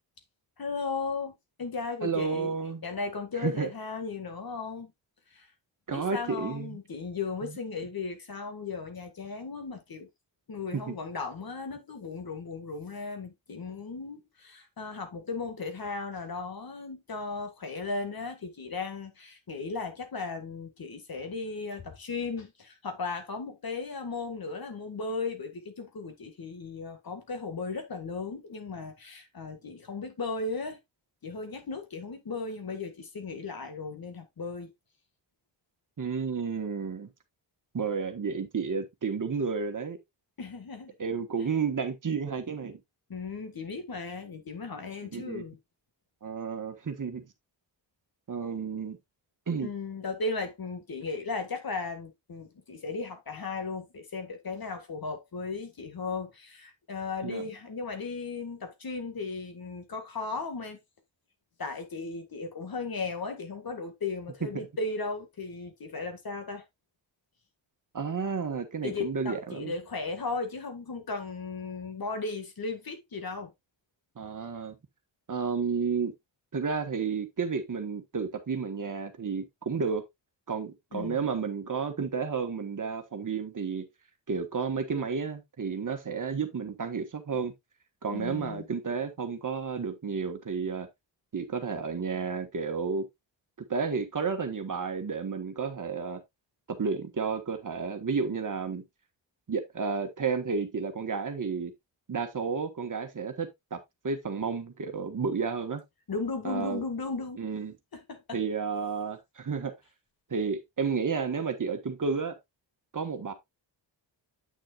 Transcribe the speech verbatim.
Hello, em trai của chị, Hello, dạo này còn chơi thể thao nhiều nữa không? Biết có sao chị. không? Chị vừa mới xin nghỉ việc xong, giờ ở nhà chán quá mà kiểu người không vận động á, nó cứ bụng rụng bụng rụng ra. Mà chị muốn ờ, học một cái môn thể thao nào đó cho khỏe lên á, thì chị đang nghĩ là chắc là chị sẽ đi ờ, tập gym, hoặc là có một cái ờ, môn nữa là môn bơi, bởi vì cái chung cư của chị thì ờ, có một cái hồ bơi rất là lớn, nhưng mà ờ, chị không biết bơi á. Chị hơi nhát nước, chị không biết bơi, nhưng bây giờ chị suy nghĩ lại rồi nên học bơi. Ừm, Bởi à, vậy chị tìm đúng người rồi đấy. Em cũng đang chuyên hai cái này. Ừ, chị biết mà, vậy chị mới hỏi em chứ. Ừm, ờ, ừm, Ừ, đầu tiên là ừ, chị nghĩ là chắc là ừ, chị sẽ đi học cả hai luôn để xem được cái nào phù hợp với chị hơn. Ờ, đi dạ. nhưng mà đi tập gym thì ừ, có khó không em? Tại chị chị cũng hơi nghèo á, chị không có đủ tiền mà thuê pê tê đâu, thì chị phải làm sao ta? À, cái Thì này cũng chị đơn tập giản chị lắm. để khỏe thôi chứ không không cần body slim fit gì đâu. À, ừm, thực ra thì cái việc mình tự tập gym ở nhà thì cũng được. Còn Ừ. còn nếu mà mình có kinh tế hơn, mình ra phòng gym thì kiểu có mấy cái máy á, thì nó sẽ giúp mình tăng hiệu suất hơn. Còn nếu mà Ừ. kinh tế không có được nhiều thì ờ, chỉ có thể ở nhà, kiểu thực tế thì có rất là nhiều bài để mình có thể ờ, tập luyện cho cơ thể. Ví dụ như là dạ, ờ, theo em thì chị là con gái thì đa số con gái sẽ thích tập với phần mông kiểu bự da hơn á. Đúng đúng đúng Ờ, đúng đúng đúng đúng. ừm, thì ờ, thì em nghĩ là nếu mà chị ở chung cư á, có một bài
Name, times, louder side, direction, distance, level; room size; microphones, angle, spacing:
voice 1, 0.6-2.5 2.8-4.9 5.3-5.5 5.9-10.1 10.5-30.8 31.2-34.7 40.4-40.9 43.1-45.6 49.6-60.8 61.6-66.6 68.8-73.5 80.9-81.2 88.1-88.7 106.1-107.4 107.9-108.4, left 4 dB, 50° left, 2.0 m, -36 dB
voice 2, 2.0-2.8 3.4-3.7 5.9-6.8 7.4-7.5 10.7-11.0 36.0-37.1 37.7-40.0 41.0-42.8 45.1-45.4 46.2-47.2 48.3-49.0 49.5-49.7 57.2-57.4 64.5-64.7 67.9-69.7 74.2-74.7 75.3-76.1 76.5-80.0 80.5-83.9 84.3-87.5 88.0-90.9 91.3-93.0 93.7-96.2 96.7-98.8 99.5-101.7 102.1-103.8 104.0-105.8 106.4-106.8 107.4-107.7 108.3-109.7 110.3-112.3 112.9-113.3, right 5 dB, 40° right, 1.4 m, -31 dB
8.8 x 6.3 x 2.4 m
cardioid pair, 90°, 45 cm